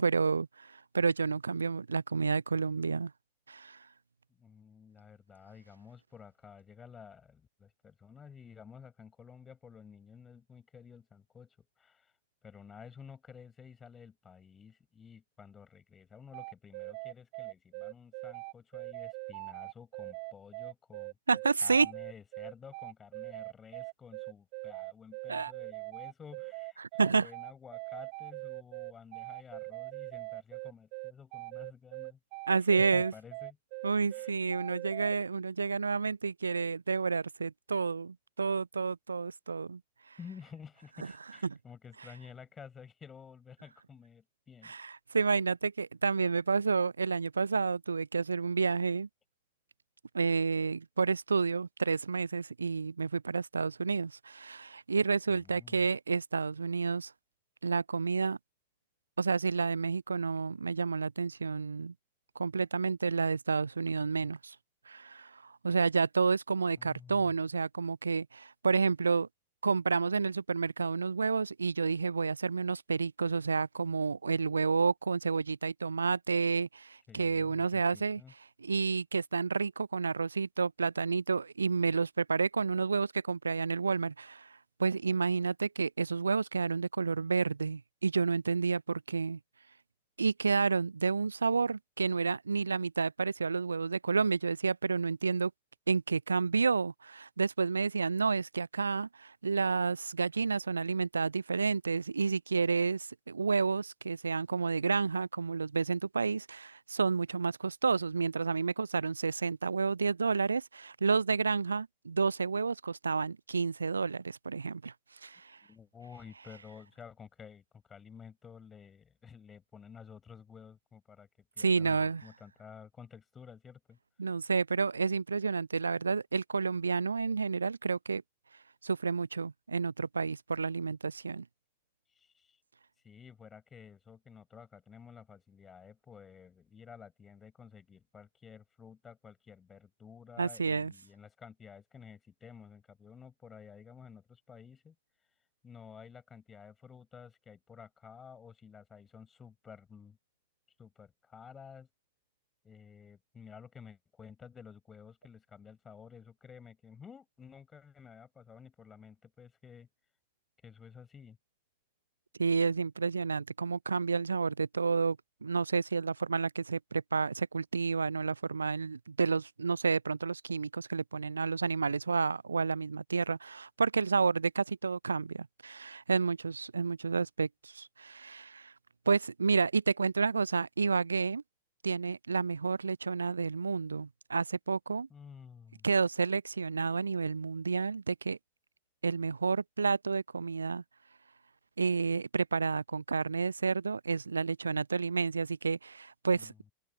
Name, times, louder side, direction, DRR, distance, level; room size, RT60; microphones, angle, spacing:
voice 1, 0.0-3.1 3.5-3.8 21.3-21.9 25.3-25.5 26.8-27.3 32.5-33.1 33.8-39.8 41.4-41.6 44.6-49.1 50.1-57.1 57.6-58.4 59.2-61.9 62.4-64.6 64.9-69.3 69.6-78.2 78.6-84.5 84.8-89.4 90.2-95.5 95.9-114.9 115.2-115.5 121.6-122.2 124.2-128.2 128.8-131.4 140.4-140.9 162.4-178.7 179.1-181.4 181.8-185.1 185.8-188.4 189.0-190.8 191.8-196.7, right 4 dB, 80° right, 0.4 m, -30 dB
voice 2, 4.3-12.1 12.4-21.2 21.6-32.2 32.6-33.6 34.1-34.3 40.2-44.7 55.3-55.9 66.8-67.3 77.1-78.3 115.6-121.3 121.6-124.0 132.1-132.6 133.0-145.0 145.6-150.2 150.8-151.9 152.6-159.9 160.6-161.4 185.1-185.9 196.3-196.6, left 6 dB, 20° left, 7.1 m, -52 dB
sound 1, 16.3-35.2, right 40 dB or more, 50° right, 1.0 m, -42 dB
open air
figure-of-eight pair, 90°, 0 cm